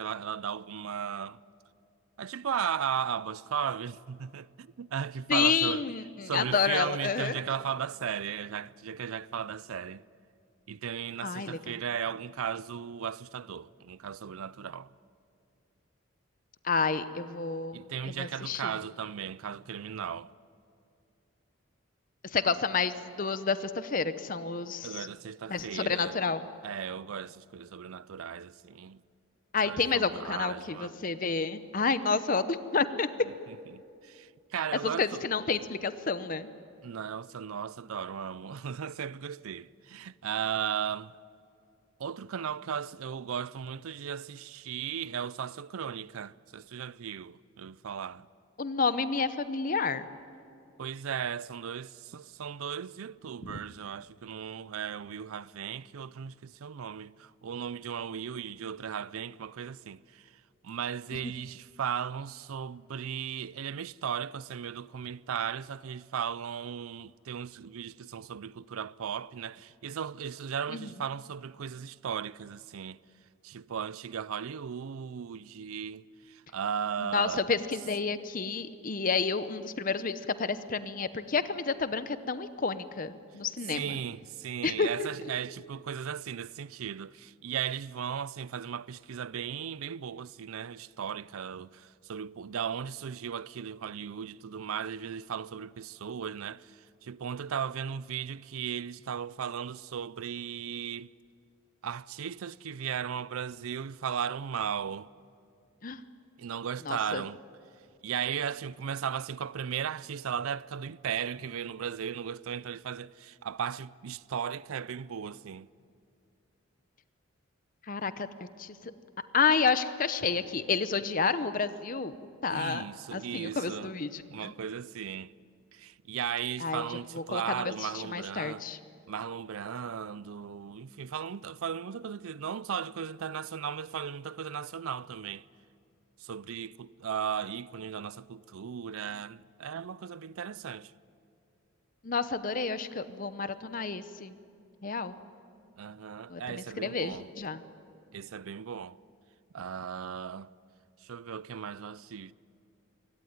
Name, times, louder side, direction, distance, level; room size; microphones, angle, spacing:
voice 1, 0.0-1.4 2.2-5.8 6.2-10.0 10.7-14.9 17.7-20.3 24.8-26.2 26.6-29.0 29.6-30.9 33.5-35.2 36.8-41.2 42.0-48.3 50.8-60.3 60.6-73.0 73.4-77.5 83.7-101.1 101.8-105.1 106.4-107.4 108.0-115.7 122.5-123.9 124.3-125.3 125.7-128.7 129.1-135.4 136.2-140.9 145.8-147.3 148.1-149.0 149.5-150.5 151.0-152.3, right 8 dB, 90° right, 0.5 m, -36 dB
voice 2, 5.3-7.4 11.2-11.8 16.6-17.8 18.0-18.7 22.2-25.1 25.5-26.5 29.5-33.3 34.8-36.5 48.6-50.1 53.5-53.6 61.2-61.3 70.7-70.9 77.0-84.0 84.6-85.1 105.8-106.0 106.9-107.2 117.9-118.3 118.6-118.9 119.3-122.1 122.4-122.8 123.1-124.5 126.6-126.9 127.1-128.8 142.0-144.3 144.8-145.2 146.3-147.6, left 5 dB, 40° left, 0.8 m, -30 dB
24.0 x 17.5 x 9.5 m
head